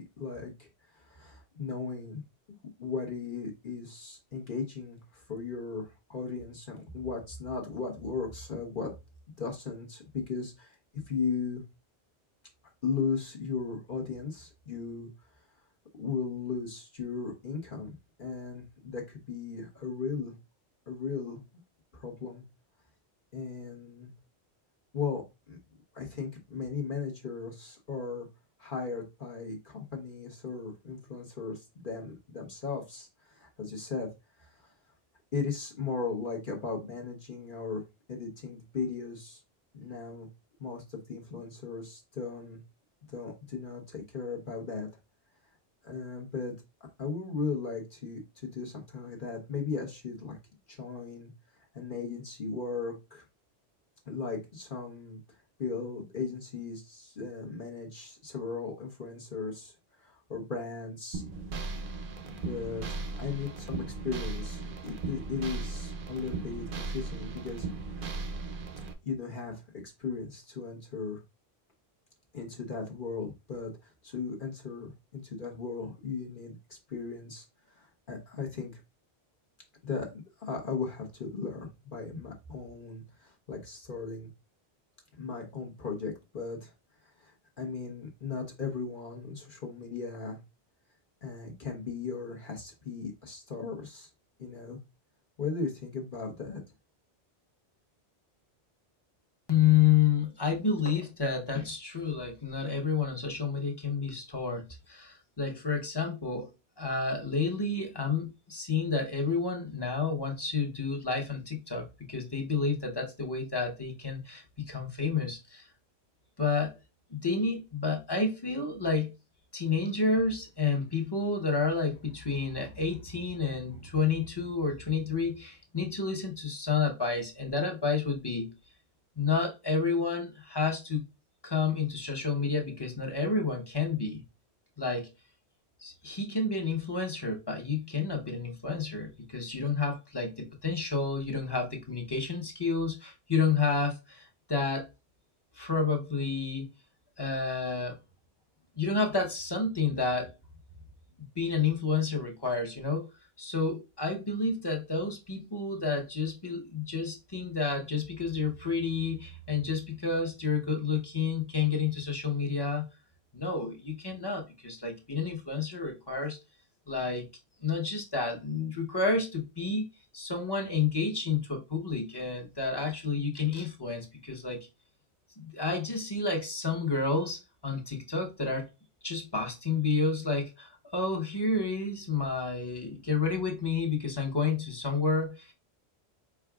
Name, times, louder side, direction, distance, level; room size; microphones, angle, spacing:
voice 1, 0.0-2.2 2.8-8.9 9.4-10.7 11.1-11.6 12.8-15.1 16.0-20.3 20.9-21.4 21.9-22.4 23.3-24.1 24.9-25.6 25.9-28.3 28.6-34.1 34.4-34.7 35.3-37.8 38.1-39.4 39.7-40.3 40.6-42.6 43.1-44.9 45.8-46.6 47.0-50.4 50.7-51.3 51.7-53.2 54.1-55.2 55.6-61.2 61.6-61.8 62.4-67.7 68.0-68.1 69.0-71.2 72.3-77.5 77.7-78.8 79.8-80.1 80.4-84.3 85.2-86.7 87.2-90.4 91.2-94.1 94.4-94.8 95.4-96.6, left 5 dB, 50° left, 1.2 m, -37 dB
sound 1, 61.1-68.9, right 3 dB, 55° right, 0.8 m, -37 dB
voice 2, 99.5-115.7 116.4-116.8 117.1-119.1 119.5-128.5 129.2-131.0 131.4-134.2 134.8-135.1 135.8-144.9 145.6-146.7 147.2-148.0 148.8-150.3 151.3-153.1 153.4-162.8 163.3-166.4 166.9-167.3 167.6-169.9 170.1-174.7 175.4-178.7 179.0-185.5, left 5 dB, 25° left, 0.9 m, -30 dB
4.7 x 4.7 x 2.3 m
omnidirectional pair, 1.1 m